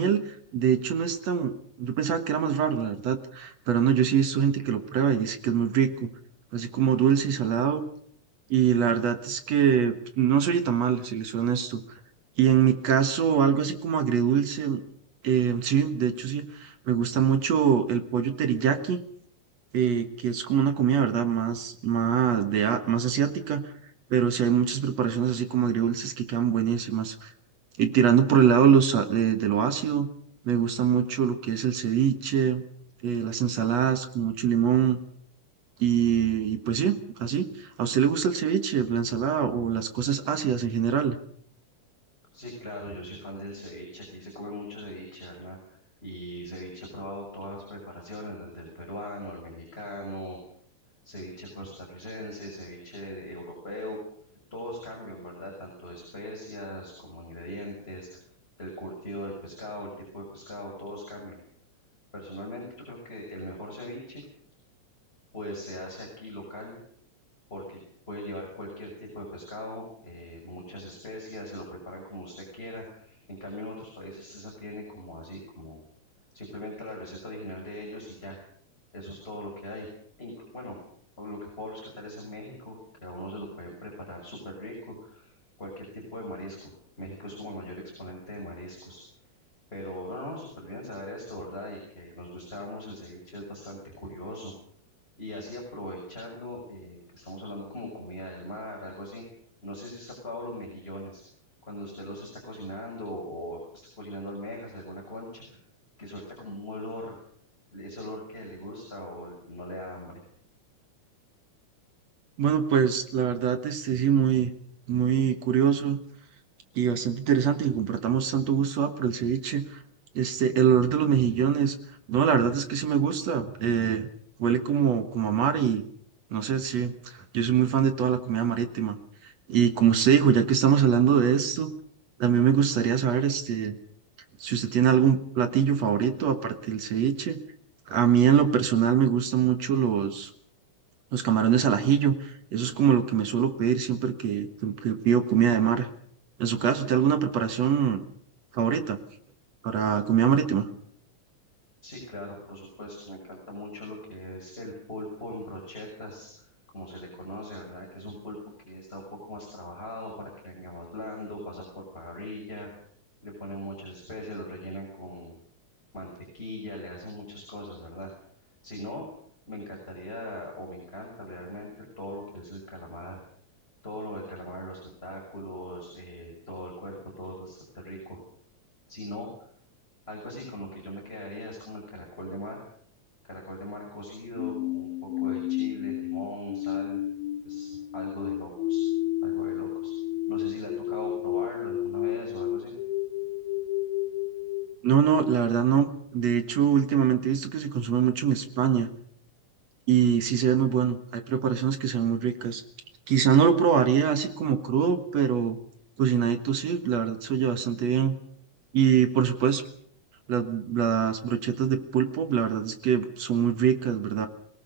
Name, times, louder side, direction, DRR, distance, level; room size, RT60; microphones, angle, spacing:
voice 1, 0.0-6.1 6.5-7.8 8.5-11.8 12.4-14.8 15.2-19.0 19.7-23.6 24.1-27.3 27.8-30.1 30.5-32.6 33.0-35.0 35.8-41.2 112.4-114.5 114.9-116.0 116.8-119.8 120.2-121.8 122.1-124.1 124.4-125.8 126.3-129.0 129.5-131.7 132.2-133.8 134.4-137.4 137.9-140.3 141.1-145.9 146.4-148.0 148.5-149.0 149.6-150.7 194.8-198.9 199.9-202.6 203.1-205.6 206.0-208.2 208.7-209.6 210.3-214.3, right 8 dB, 60° right, 8 dB, 2.6 m, -24 dB
voice 2, 42.3-50.4 51.0-54.0 54.5-58.2 58.6-61.4 62.1-64.2 65.3-66.8 67.5-75.8 76.3-78.4 78.9-79.9 80.2-80.8 81.2-85.3 85.6-86.6 87.0-89.0 89.7-94.5 95.2-99.2 99.6-101.2 101.6-105.6 106.0-107.2 107.7-110.1 151.8-156.5 156.7-158.4 158.6-162.8 163.2-165.3 165.9-168.1 168.6-169.1 169.5-173.2 173.8-178.2 178.9-179.3 180.1-182.6 183.3-187.0 187.4-188.8 189.2-189.9 190.3-192.7, equal, 20° left, 0 dB, 6.3 m, -40 dB
sound 1, 184.4-194.8, left 16 dB, 75° left, 2.4 m, -31 dB
23.0 x 19.0 x 6.7 m, 0.62 s
omnidirectional pair, 3.5 m